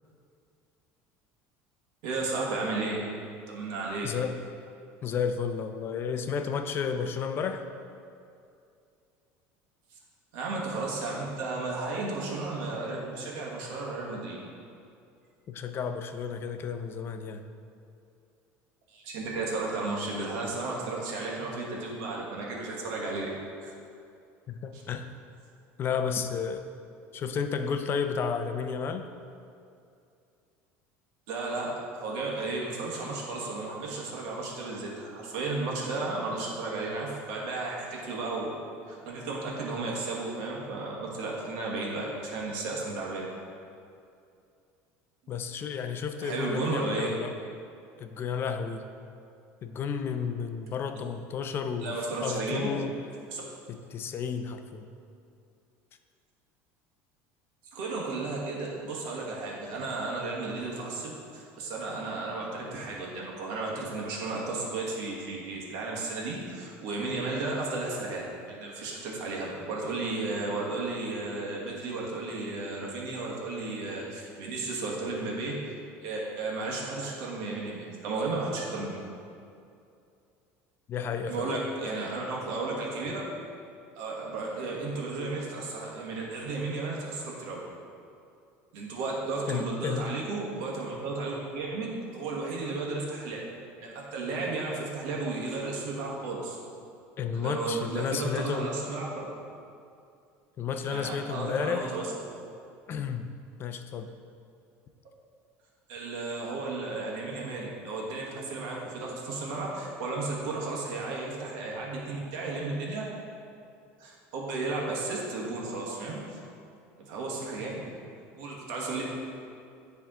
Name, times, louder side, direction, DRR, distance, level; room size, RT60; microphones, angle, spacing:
voice 1, 2.0-3.0 3.5-4.1 9.9-10.0 10.3-14.4 18.9-23.3 23.6-23.7 24.7-24.8 31.3-38.5 38.9-43.3 46.2-47.1 51.8-52.7 53.3-53.4 57.7-75.7 76.0-79.0 81.3-83.2 84.0-87.6 88.7-93.4 93.8-96.6 97.3-99.2 100.9-102.1 105.9-113.1 114.0-116.4 117.1-117.8 118.3-119.0, right 3 dB, 75° right, -3 dB, 1.4 m, -34 dB
voice 2, 4.0-4.4 5.0-7.6 15.5-17.4 24.6-25.1 25.8-26.6 27.1-29.1 45.3-47.3 48.0-48.8 49.6-51.9 52.2-53.0 53.7-54.9 80.9-81.5 89.5-90.1 97.2-98.7 100.6-101.9 102.9-103.3 103.6-104.1, left 6 dB, 35° left, 8 dB, 0.4 m, -32 dB
10.0 x 3.4 x 3.7 m, 2.5 s
supercardioid pair, 125°, 6 cm